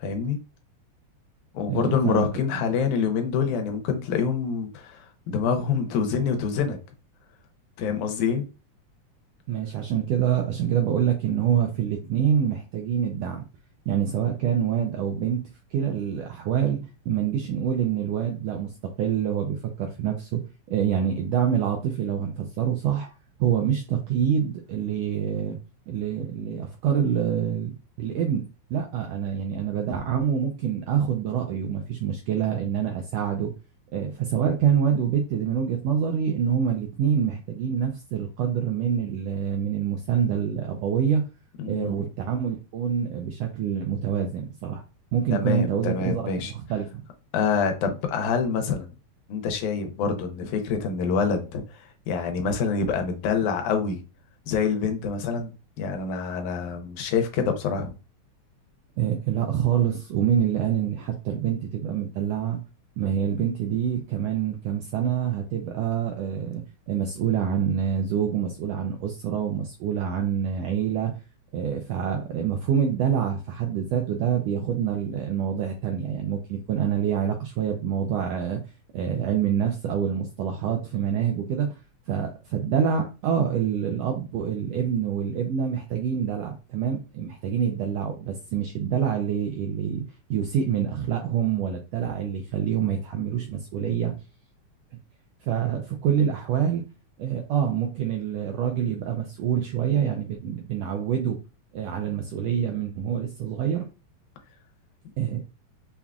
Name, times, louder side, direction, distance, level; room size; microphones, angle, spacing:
voice 1, 0.0-0.4 1.5-6.8 7.8-8.4 41.6-42.1 45.3-46.5 47.3-48.9 49.3-51.6 52.1-54.0 54.5-57.9, left 6 dB, 85° left, 2.1 m, -26 dB
voice 2, 1.7-2.3 2.5-2.6 9.5-13.4 13.9-15.4 15.7-16.8 17.0-18.7 19.0-23.1 23.4-25.6 25.9-28.4 28.7-33.5 33.9-41.2 41.7-44.8 45.1-47.0 59.0-62.6 63.0-71.2 71.5-78.6 78.9-81.8 82.1-90.0 90.3-94.2 95.4-96.9 97.2-101.4 101.7-103.9 105.2-105.4, right 8 dB, 85° right, 1.4 m, -26 dB
5.5 x 2.2 x 2.4 m
omnidirectional pair, 3.4 m